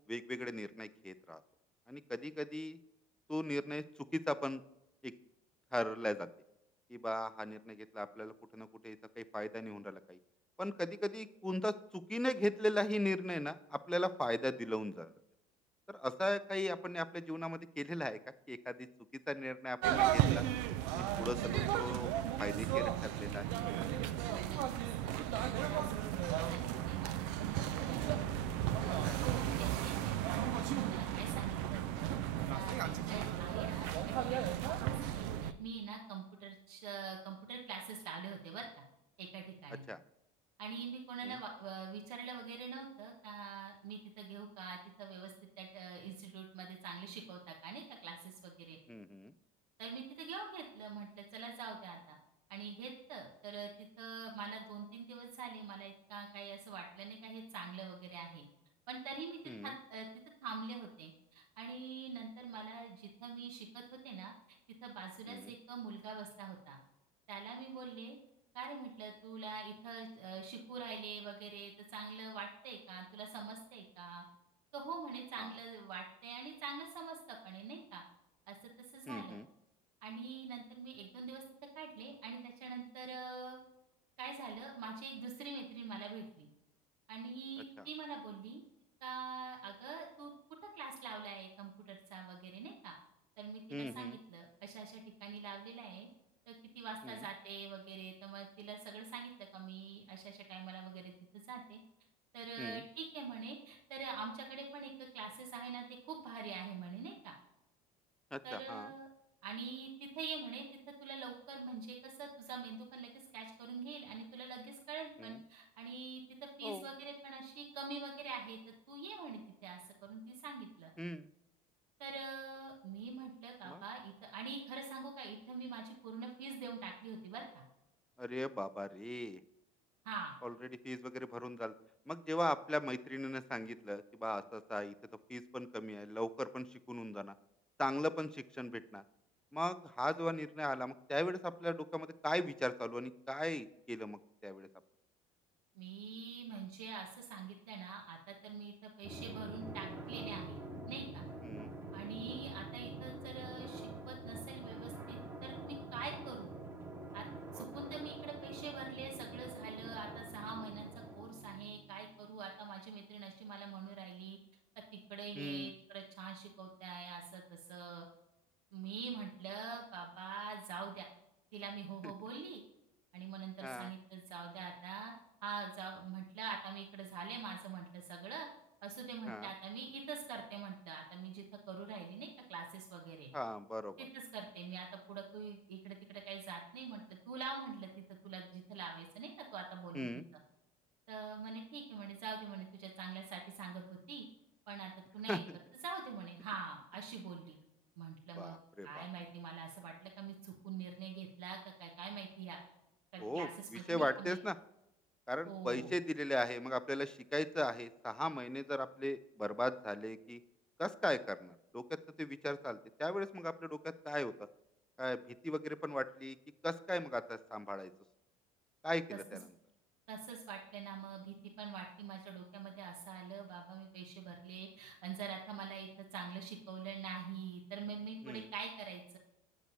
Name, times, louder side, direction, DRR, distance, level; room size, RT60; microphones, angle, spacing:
voice 1, 0.1-1.4 1.9-2.8 3.3-3.8 4.1-4.6 5.0-5.1 5.7-6.3 6.9-10.2 10.6-15.1 15.9-18.2 18.5-18.9 19.3-20.4 20.9-22.1 22.4-23.5 29.0-29.2 32.8-33.0 39.9-40.0 41.2-41.4 48.9-49.3 59.5-59.7 65.3-65.5 75.4-75.5 79.1-79.4 93.7-94.2 97.0-97.2 102.6-102.8 108.3-108.9 115.2-115.4 116.6-116.8 121.0-121.3 123.7-123.8 128.2-129.4 130.4-130.5 130.8-131.7 132.1-134.9 135.3-137.3 137.8-139.0 139.5-144.7 151.4-151.7 157.5-157.6 165.4-165.7 173.6-173.9 179.3-179.5 183.3-183.9 189.9-190.2 195.3-195.4 198.4-199.1 203.2-203.5 203.9-204.6 205.3-210.4 210.8-214.3 215.0-216.4 216.6-217.9 218.8-219.5 228.2-228.5, left 1 dB, 5° left, 15 dB, 0.4 m, -38 dB
sound 1, 19.8-35.5, right 12 dB, 65° right, 0.5 m, -35 dB
voice 2, 24.3-26.2 26.5-28.1 28.8-32.1 32.5-34.0 34.3-38.8 39.2-39.8 40.6-45.3 45.6-48.8 49.8-52.2 52.5-58.5 58.9-60.1 60.4-64.3 64.8-66.8 67.3-68.2 68.5-74.2 74.7-78.0 78.5-78.6 78.9-79.4 80.0-81.4 81.7-83.6 84.2-86.5 87.1-88.6 89.0-90.3 90.7-92.9 93.4-96.1 96.5-101.1 101.5-101.8 102.3-107.3 108.4-109.1 109.4-110.6 111.0-120.9 122.0-127.6 130.0-130.3 145.7-150.6 150.9-151.2 151.9-156.5 157.1-157.2 157.5-160.9 161.1-164.4 164.9-167.4 167.7-168.0 168.7-171.1 171.5-172.6 173.1-175.1 175.4-178.5 178.8-183.3 184.0-190.1 191.1-194.2 194.7-195.4 195.8-197.6 198.0-198.6 198.8-202.6 203.1-204.4 205.5-205.9 219.1-219.2 220.1-229.2, right 6 dB, 85° right, 0 dB, 0.9 m, -45 dB
Drum, 149.0-162.1, right 2 dB, 15° right, 1.1 m, -47 dB
8.0 x 6.2 x 2.7 m, 0.87 s
hypercardioid pair, 70°, 19 cm